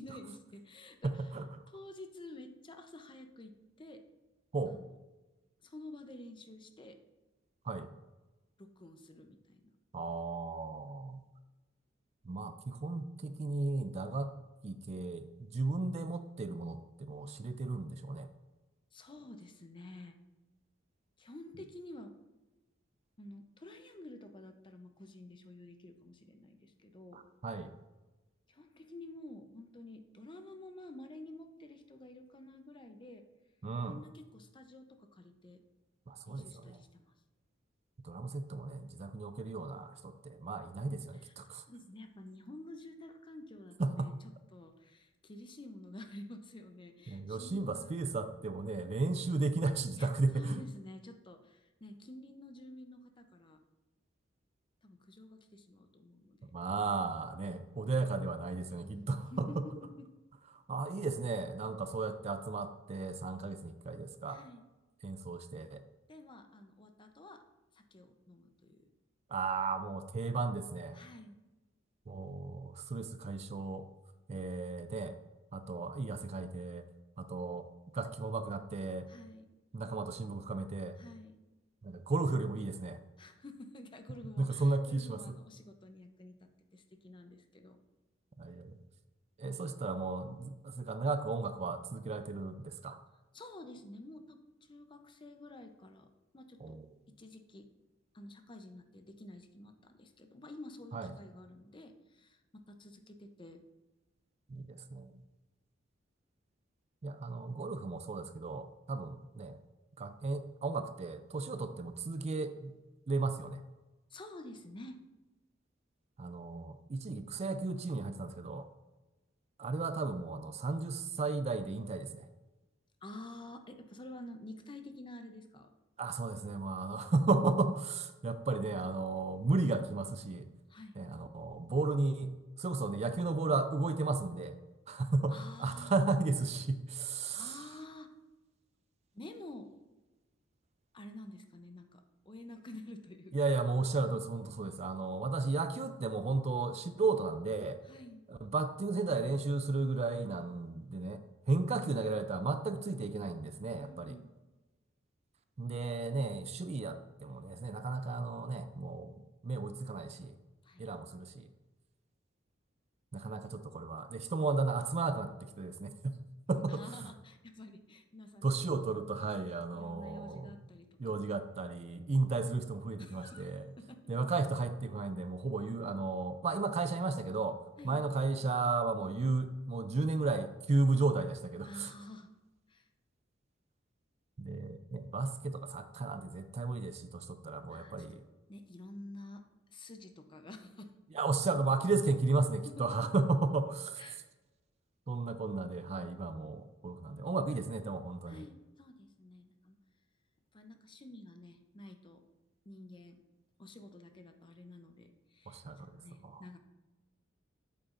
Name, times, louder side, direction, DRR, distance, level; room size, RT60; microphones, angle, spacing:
voice 1, 0.0-1.2 1.7-3.5 3.8-4.0 4.7-4.9 5.6-7.0 8.6-9.7 18.9-20.2 21.2-22.1 23.2-27.2 28.5-33.2 33.9-35.6 36.3-37.1 41.1-41.3 41.7-44.1 44.5-47.9 49.9-53.6 54.8-56.5 58.8-59.6 60.0-60.1 64.3-64.7 66.1-67.4 67.7-68.9 70.9-71.4 79.1-79.5 81.0-81.4 83.2-87.8 93.3-96.8 97.1-97.7 98.1-103.6 114.1-115.0 123.0-125.7 130.7-131.0 135.3-135.9 137.3-138.1 139.1-139.7 140.9-143.3 147.8-148.2 153.8-154.3 160.6-160.9 166.7-168.4 169.7-171.2 173.0-173.5 173.8-174.0 177.8-178.0 181.6-182.3 182.7-182.9 187.7-188.2 188.5-189.4 189.7-190.9 192.6-192.8 194.0-194.2 198.3-199.8 200.5-202.2 202.7-203.2 203.6-206.6, left 1 dB, 25° left, 7 dB, 0.6 m, -50 dB
voice 2, 1.0-1.6 4.5-4.8 7.6-7.9 9.9-11.2 12.2-14.3 14.6-18.3 27.1-27.7 33.6-34.0 36.1-36.8 38.0-41.6 43.8-44.2 47.1-50.6 56.5-59.7 60.5-64.4 65.0-65.8 69.3-71.0 72.1-73.9 74.3-75.1 75.5-76.9 77.2-77.7 77.9-79.1 79.7-81.0 81.8-83.0 84.4-85.3 88.4-88.8 89.4-93.0 96.6-96.9 100.9-101.1 104.5-105.2 107.0-109.6 110.0-112.8 113.1-113.6 116.2-118.7 119.6-122.3 126.0-130.5 131.0-134.6 134.9-137.6 143.3-147.8 148.3-154.2 155.6-159.1 159.4-160.3 160.8-161.5 163.1-166.2 166.5-167.1 168.4-170.5 171.0-173.7 174.1-177.6 177.8-181.9 184.4-188.2 191.1-194.0 195.1-198.5 205.5-205.9 206.2-206.4, right 3 dB, 35° right, 11 dB, 0.3 m, -34 dB
8.2 x 7.6 x 2.5 m, 1.1 s
head